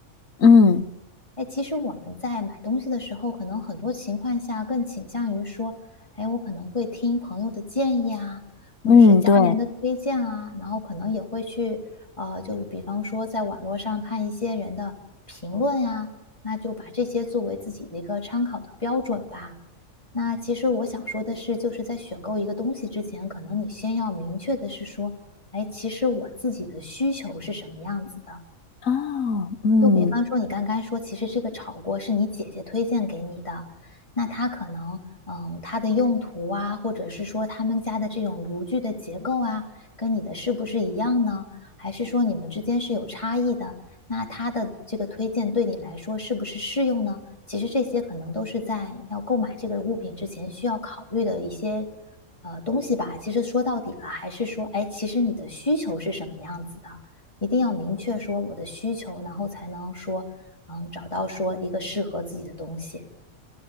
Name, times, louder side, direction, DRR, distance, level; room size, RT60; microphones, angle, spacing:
voice 1, 0.4-0.8 8.8-9.5 28.8-30.1, left 4 dB, 65° left, 12 dB, 1.5 m, -16 dB
voice 2, 1.4-5.8 6.2-8.4 8.8-11.8 12.2-14.9 15.3-16.1 16.4-19.5 20.1-25.1 25.5-28.4 29.8-33.6 34.2-35.0 35.3-39.6 40.0-41.5 41.8-43.8 44.1-47.2 47.5-51.9 52.4-57.0 57.4-60.2 60.7-63.1, left 3 dB, 20° left, 1 dB, 3.4 m, -28 dB
30.0 x 14.0 x 9.4 m, 1.0 s
omnidirectional pair, 1.5 m